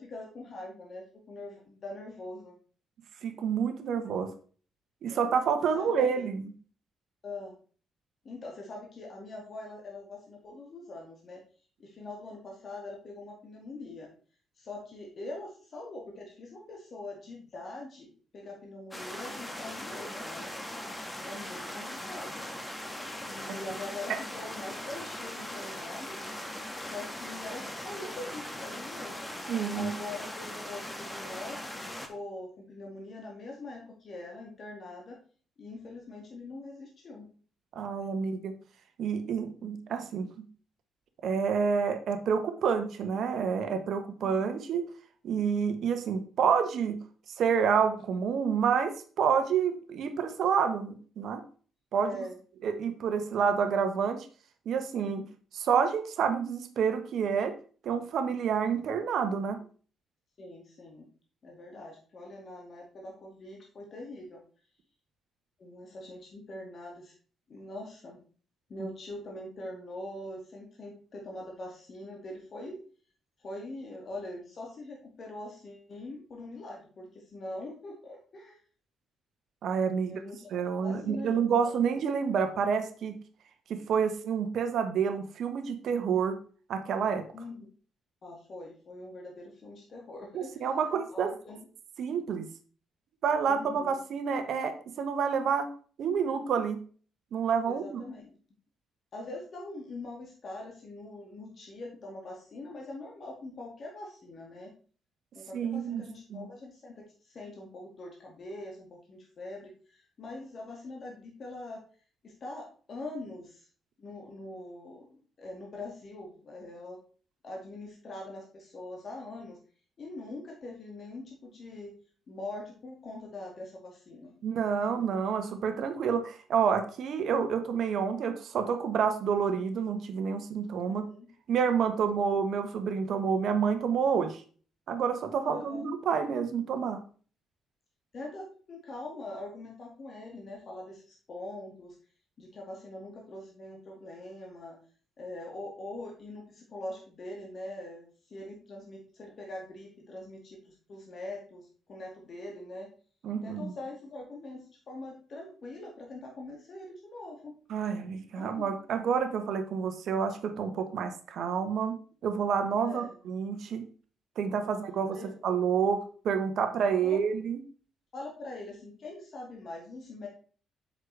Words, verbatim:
Fica com raiva, né? Fica com nervo... Dá nervoso. Fico muito nervoso. E só tá faltando ele. Ah, então, você sabe que a minha avó, ela, ela vacina todos os anos, né? E final do ano passado ela pegou uma pneumonia. Só que ela se salvou, porque é difícil uma pessoa de idade pegar pneumonia em fase dois, né? É muito complicado. Aí agora ela ficou mais dois internada, só que ela se salvou por isso, tá vendo? Sim. Agora teve outra que ficou com pneumonia na mesma época que ela, internada, e infelizmente ele não resistiu. Ai, amiga. E, e, assim, é, é preocupante, né? É, é preocupante e, e, assim, pode ser algo comum, mas pode ir para esse lado, né? Pode É, ir por esse lado agravante. E, assim, só a gente sabe o desespero que é ter um familiar internado, né? sim, sim, é verdade. Porque olha, na, na época da Covid foi terrível. Com essa gente internada, esse- nossa, meu tio também internou sem, sem ter tomado vacina, o dele foi, foi, olha, ele só se recuperou assim por um milagre, porque senão Ai, amiga ele do não tinha céu, tomado vacina eu não ainda. gosto nem de lembrar. Parece que, que foi assim um pesadelo, um filme de terror aquela época. Uhum. Ah, foi, foi um verdadeiro filme de terror. Assim, é uma coisa Olha, simples. Vai lá, toma uhum, vacina, é, você não vai levar um minuto ali. Não leva um minuto. exatamente. Às vezes dá um, um mal-estar assim no, no dia que toma vacina, mas é normal com qualquer vacina, né? Com qualquer vacina Sim, que a gente toma, sim. a gente senta, que- sente um pouco de dor de cabeça, um pouquinho de febre, mas a vacina da gripe, ela está há anos no, no, eh, no Brasil, eh, ela administrada nas pessoas há anos, e nunca teve nenhum tipo de morte por conta da, dessa vacina. Não, não, é super tranquilo. Ó, aqui eu, eu tomei ontem, eu só tô com o braço dolorido, não tive nenhum sintoma. Uhum. Minha irmã tomou, meu sobrinho tomou, minha mãe tomou hoje. Agora só tá faltando Aham. meu pai mesmo tomar. Tenta com calma argumentar com ele, né? Falar desses pontos, de que a vacina nunca trouxe nenhum problema, é, ou, ou ir no psicológico dele, né? Se ele transmite, se ele pegar gripe e transmitir para os netos, pro neto dele, né? Tenta Uhum. usar esses argumentos de forma tranquila para tentar convencer ele de novo. Ai, amiga, agora agora que eu falei com você, eu acho que eu tô um pouco mais calma. Eu vou lá É, novamente tentar fazer igual você é, falou, perguntar pra fala, ele. fala para ele assim, quem sabe mais, os médicos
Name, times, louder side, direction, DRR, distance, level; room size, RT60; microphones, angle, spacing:
voice 1, 0.0-2.5 5.1-5.3 5.6-6.3 7.2-7.6 8.2-11.4 11.8-14.1 14.6-20.5 21.2-22.5 23.3-26.3 26.8-29.3 29.7-35.2 35.6-37.3 44.2-44.6 52.0-52.4 60.4-61.1 61.4-64.4 65.6-67.1 67.5-68.2 68.7-72.8 73.4-78.6 80.0-80.4 80.8-81.5 87.3-87.7 88.2-91.7 93.5-94.0 97.7-98.4 99.1-104.8 105.3-111.8 112.2-113.7 114.0-115.1 115.4-117.0 117.4-119.6 120.0-122.0 122.3-124.3 124.9-125.1 130.8-131.3 135.5-135.9 138.1-142.0 142.4-144.8 145.2-152.9 153.4-157.6 158.3-158.7 162.8-163.2 164.6-164.7 165.2-165.3 167.0-167.2 168.1-170.3, left 2 dB, 50° left, -1 dB, 2.0 m, -43 dB
voice 2, 3.2-4.3 5.0-6.5 23.5-23.6 29.5-29.9 37.7-38.5 39.0-40.3 41.2-44.8 45.2-47.0 47.4-51.4 51.9-52.1 52.6-54.3 54.6-55.2 55.5-57.5 57.8-59.6 79.6-80.1 80.5-83.1 83.9-86.4 86.7-87.2 90.3-91.3 92.0-92.5 93.2-95.7 96.0-96.8 97.3-98.0 105.5-106.0 106.3-106.5 124.4-131.0 131.5-134.4 134.9-137.0 153.2-153.7 157.7-162.0 162.2-163.9 164.4-165.2 165.4-167.6, right 6 dB, 60° right, 8 dB, 1.1 m, -28 dB
sound 1, 18.9-32.1, left 1 dB, 15° left, 1.9 m, -40 dB
7.7 x 6.6 x 3.3 m, 0.41 s
hypercardioid pair, 45°, 0 cm